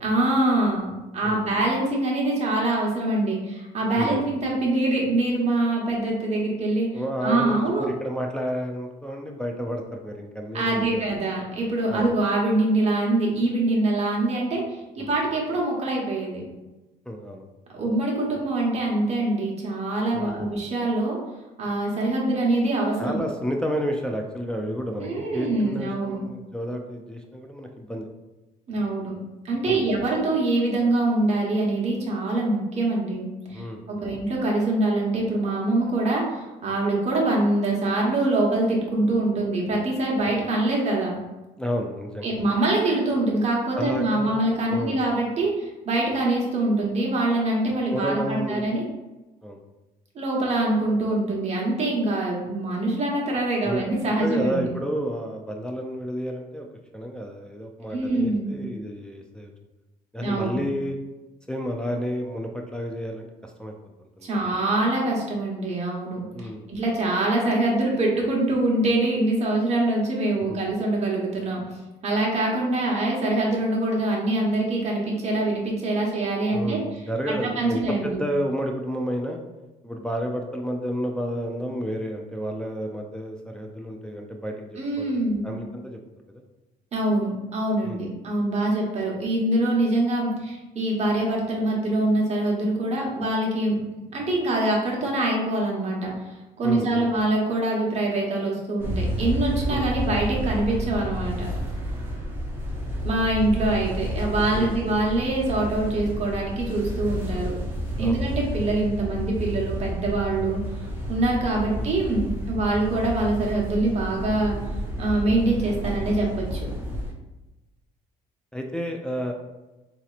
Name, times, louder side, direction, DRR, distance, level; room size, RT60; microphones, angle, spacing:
voice 1, 0.0-6.9 7.2-7.9 10.5-16.4 17.7-21.2 21.6-23.2 25.0-26.2 28.7-29.1 29.4-41.2 42.2-48.8 50.1-54.7 57.9-58.6 60.2-60.6 64.2-66.2 66.7-71.6 72.0-76.8 77.3-78.2 84.8-85.5 86.9-93.8 94.1-96.1 96.6-101.5 103.0-107.5 108.0-110.6 111.1-114.6 115.0-116.6, right 2 dB, 40° right, -3 dB, 1.1 m, -24 dB
voice 2, 6.9-11.0 11.9-12.1 15.0-15.1 17.1-17.4 20.1-20.5 23.0-28.1 29.6-29.9 33.5-34.1 41.6-42.3 43.8-44.4 44.7-45.0 47.9-48.6 49.4-49.6 53.6-53.8 54.2-56.7 56.9-59.5 60.1-61.0 61.5-63.7 64.2-64.4 66.3-66.7 70.4-70.6 76.5-79.4 79.8-86.0 86.3-86.4 87.8-88.1 96.6-97.1 99.7-99.9 104.5-104.8 108.0-108.2 111.7-111.9 118.5-119.3, equal, 5° left, 1 dB, 0.3 m, -31 dB
sound 1, 98.8-117.1, equal, 15° right, 0.8 m, -30 dB
4.0 x 2.9 x 2.4 m, 1.1 s
cardioid pair, 110°, 17 cm